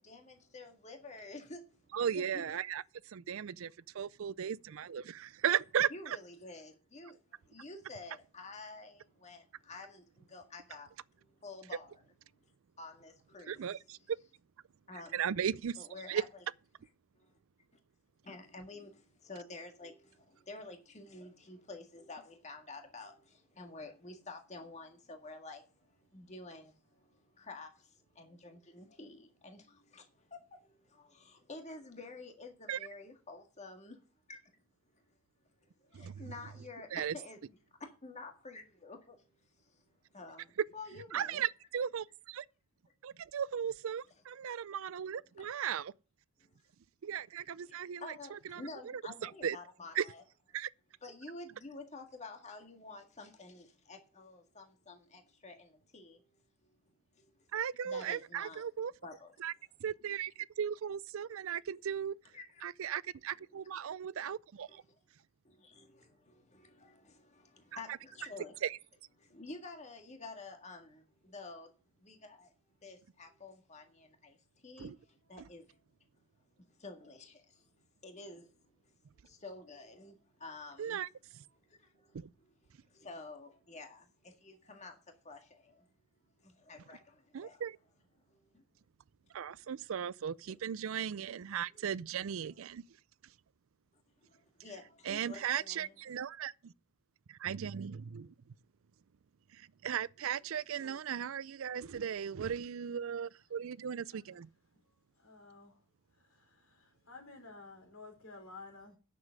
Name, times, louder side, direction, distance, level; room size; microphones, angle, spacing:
voice 1, 0.0-2.3 5.9-10.9 11.2-12.0 12.8-13.8 14.9-15.2 15.8-16.3 17.2-17.3 18.2-34.0 34.3-34.4 34.9-35.0 35.8-37.4 37.8-39.2 39.6-39.8 40.1-41.5 45.4-45.5 46.4-46.6 47.7-50.2 51.0-56.3 57.2-57.5 57.8-58.6 59.0-59.3 62.3-62.6 64.7-64.8 65.4-68.6 69.2-71.7 72.0-72.5 72.8-74.4 74.6-75.8 76.6-77.7 78.0-78.9 79.2-81.0 81.7-82.5 82.9-85.9 86.4-87.6 88.3-88.6 92.4-92.5 94.2-96.2 100.8-101.0, left 3 dB, 35° left, 1.8 m, -50 dB
voice 2, 1.9-6.2 13.5-14.2 15.1-15.8 16.1-16.2 32.7-32.8 35.9-36.3 36.9-37.1 41.1-42.4 43.0-45.9 47.0-49.6 50.0-50.1 50.5-50.7 57.5-58.9 59.4-59.5 59.8-62.2 62.6-64.8 68.6-68.8 74.8-75.0 80.8-81.1 82.1-82.3 87.3-87.8 89.3-92.8 95.0-96.7 97.3-98.3 99.5-104.5, right 8 dB, 65° right, 0.4 m, -37 dB
voice 3, 105.2-105.8 106.1-109.0, left 3 dB, 75° left, 4.1 m, -53 dB
9.7 x 6.9 x 6.4 m
head